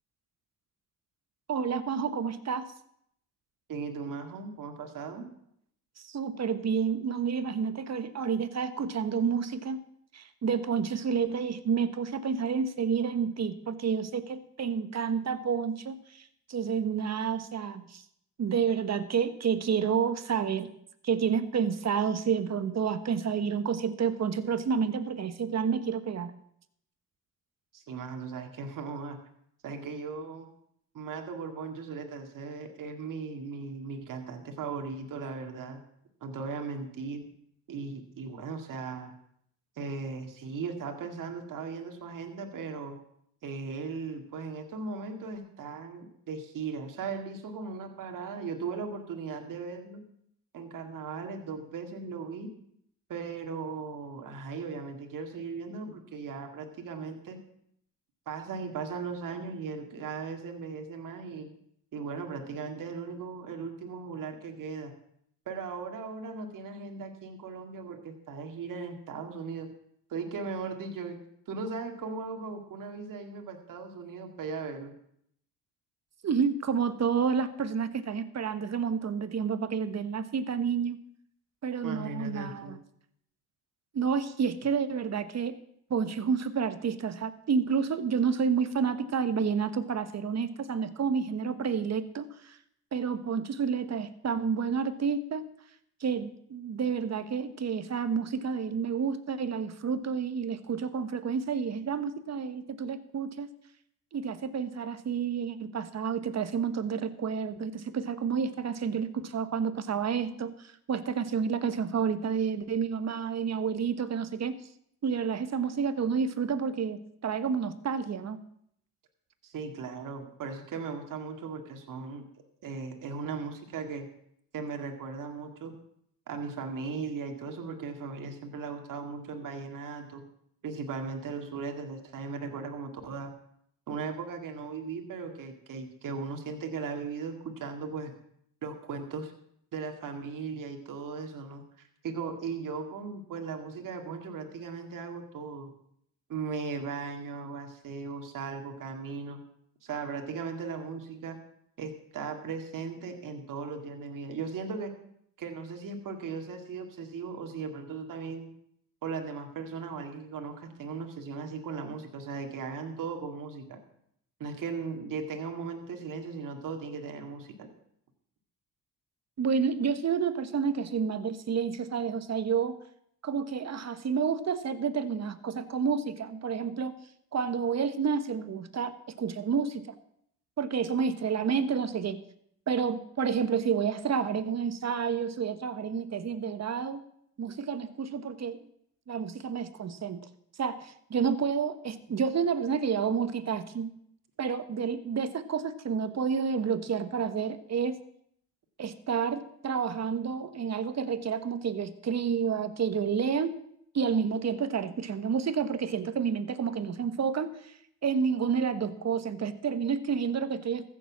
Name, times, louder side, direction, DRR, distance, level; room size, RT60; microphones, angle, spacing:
voice 1, 1.5-2.6 6.0-9.8 10.1-18.0 18.4-20.7 21.0-26.3 76.2-81.0 81.6-82.8 83.9-85.5 85.9-92.6 92.9-95.4 96.0-103.5 104.1-114.5 115.0-118.4 169.4-172.8 173.2-176.9 177.3-178.9 179.2-179.9 180.6-182.2 182.7-187.0 187.4-188.6 189.1-190.2 190.6-193.9 194.4-198.0 198.8-203.6 203.9-207.8 208.0-210.9, right 6 dB, 50° right, 12 dB, 1.3 m, -30 dB
voice 2, 3.7-5.3 27.7-29.2 29.6-30.5 30.9-35.8 36.2-37.2 37.7-39.1 39.8-43.0 43.4-50.0 50.5-52.5 53.1-57.4 58.3-61.5 61.9-64.9 65.5-69.7 70.1-71.2 71.5-74.9 81.8-82.8 119.4-122.2 122.6-124.1 124.5-125.7 126.3-130.2 130.6-133.3 133.9-138.1 138.6-139.3 139.7-145.7 146.3-149.4 149.8-151.4 151.8-154.9 155.4-158.5 159.0-163.8 164.4-167.7, right 5 dB, 65° right, 4 dB, 2.1 m, -37 dB
14.5 x 7.2 x 7.4 m, 0.71 s
supercardioid pair, 65°, 34 cm